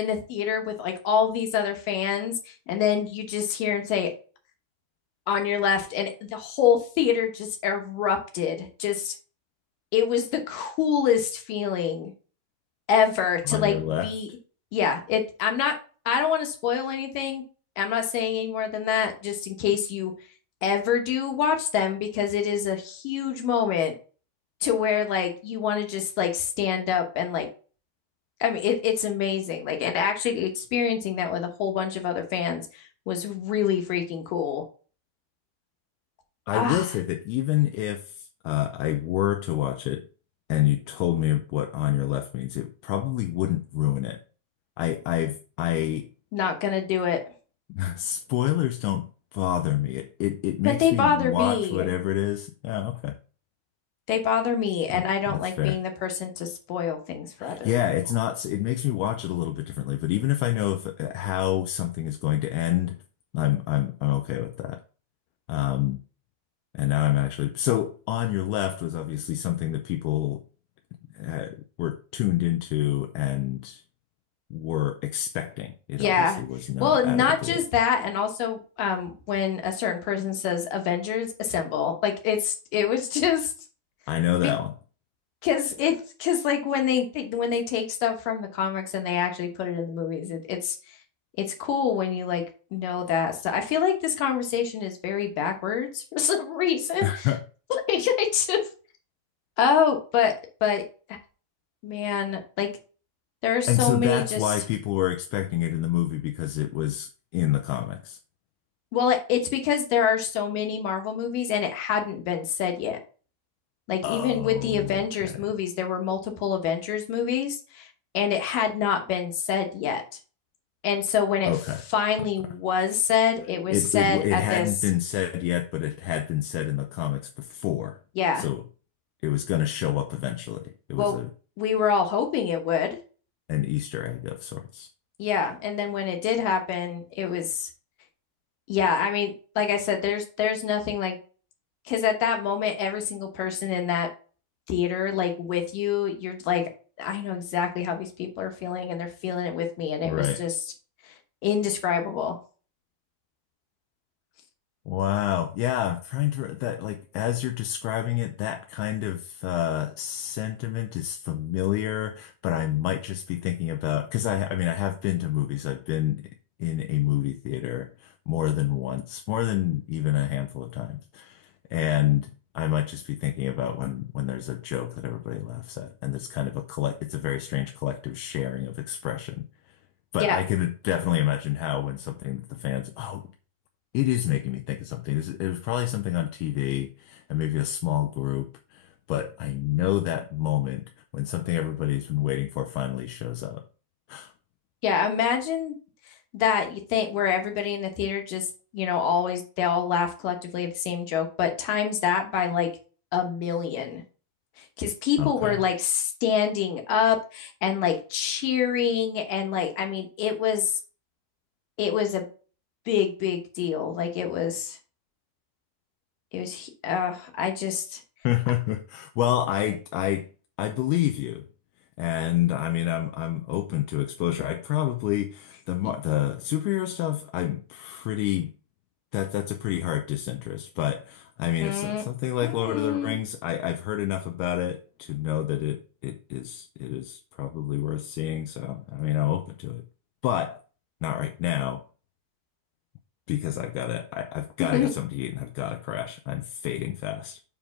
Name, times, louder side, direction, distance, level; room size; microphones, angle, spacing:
voice 1, 0.0-4.1 5.3-9.1 9.9-12.1 12.9-13.8 14.0-14.3 14.7-15.7 16.1-17.4 17.8-20.1 20.6-23.9 24.6-27.5 28.4-34.6 36.5-36.9 46.3-47.2 50.7-51.9 54.1-57.7 76.0-76.4 76.8-83.5 84.4-84.5 85.4-90.8 91.4-92.4 92.7-97.3 97.7-98.6 99.6-100.3 100.6-100.8 101.8-102.7 103.4-104.4 108.9-113.0 113.9-117.9 118.1-120.0 120.8-121.5 121.9-124.7 128.2-128.5 130.9-131.2 131.6-133.0 135.2-137.7 138.7-141.2 141.9-144.1 144.7-146.6 147.0-150.5 151.4-152.4 180.2-180.4 194.8-195.8 196.3-198.5 198.7-202.7 203.1-204.0 204.6-210.7 211.8-212.3 212.9-214.8 216.3-218.0 231.6-232.0 232.4-233.2 244.6-244.9, left 8 dB, 65° left, 2.6 m, -26 dB
voice 2, 13.5-14.1 36.5-40.1 40.5-44.2 44.8-46.1 47.7-53.2 54.9-55.8 57.4-63.0 63.3-64.8 65.5-66.0 66.7-70.4 71.1-73.8 74.5-77.6 84.1-84.7 97.0-97.4 103.7-108.2 114.0-115.5 121.5-121.8 122.2-122.3 123.7-128.0 128.4-128.6 129.2-131.3 133.5-134.9 150.1-150.4 154.9-166.3 166.6-172.3 172.6-179.5 180.1-183.3 183.9-193.7 194.1-194.3 205.2-205.6 218.2-220.3 220.6-221.5 222.0-228.5 229.1-239.9 240.2-240.6 241.0-241.8 243.3-247.4, left 14 dB, 85° left, 2.5 m, -28 dB
7.3 x 3.4 x 5.9 m
omnidirectional pair, 4.5 m